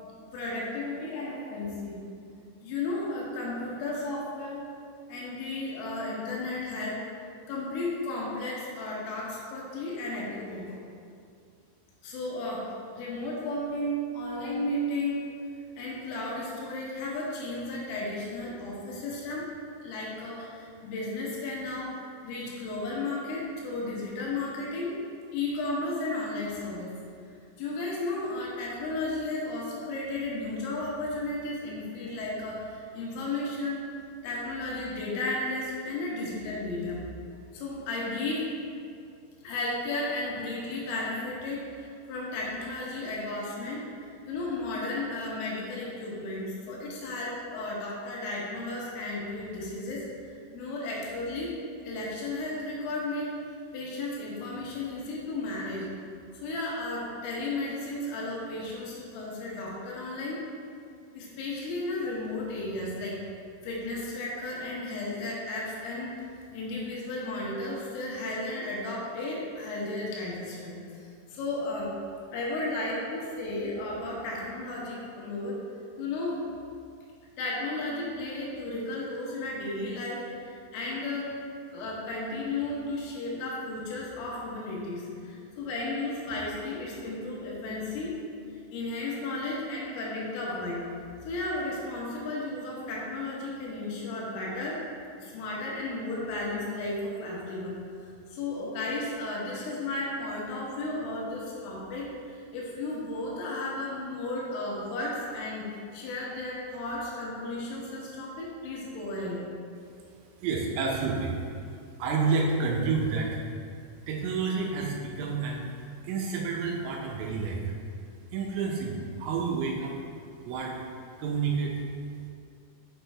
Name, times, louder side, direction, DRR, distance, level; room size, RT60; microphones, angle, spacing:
voice 1, 0.3-2.0 2.6-4.7 5.1-7.1 7.5-10.8 12.0-15.2 15.8-19.5 19.8-24.9 25.3-26.9 27.6-33.9 34.2-37.0 37.5-38.5 39.4-50.1 50.5-51.6 51.9-53.4 53.7-55.9 56.3-60.5 61.2-63.2 63.6-66.2 66.5-72.0 72.3-75.6 76.0-76.4 77.4-81.4 81.7-88.2 88.7-90.8 91.2-94.9 95.2-109.4, left 2 dB, 80° left, -4 dB, 3.8 m, -34 dB
voice 2, 110.4-111.4 112.0-113.4 114.1-117.7 118.3-119.9 120.4-120.8 121.2-121.7, right 4 dB, 80° right, -1 dB, 3.1 m, -29 dB
7.2 x 6.0 x 3.4 m, 2.3 s
omnidirectional pair, 5.8 m